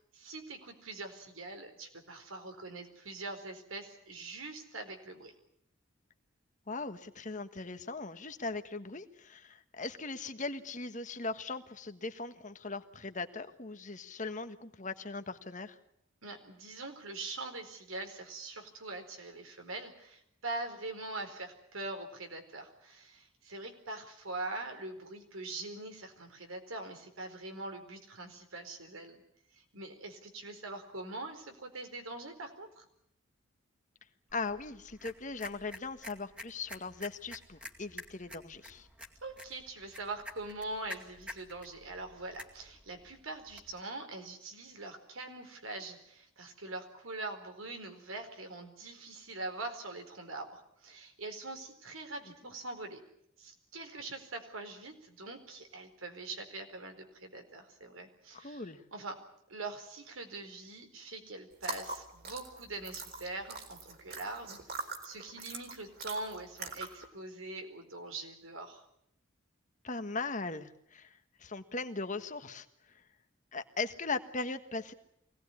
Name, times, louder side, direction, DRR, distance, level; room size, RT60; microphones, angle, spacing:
voice 1, 0.1-5.3 16.2-29.2 29.5-32.9 39.2-53.0 53.4-58.6 58.9-59.2 59.5-68.8, right 2 dB, 85° right, 5 dB, 4.4 m, -43 dB
voice 2, 6.7-15.8 34.3-38.9 58.3-58.8 69.8-73.0 73.5-74.9, left 3 dB, 40° left, 9 dB, 1.5 m, -39 dB
sound 1, 34.3-43.8, left 1 dB, 5° right, 2.3 m, -50 dB
sound 2, 61.5-67.1, right 3 dB, 50° right, 4.0 m, -43 dB
24.5 x 19.0 x 9.8 m, 0.75 s
head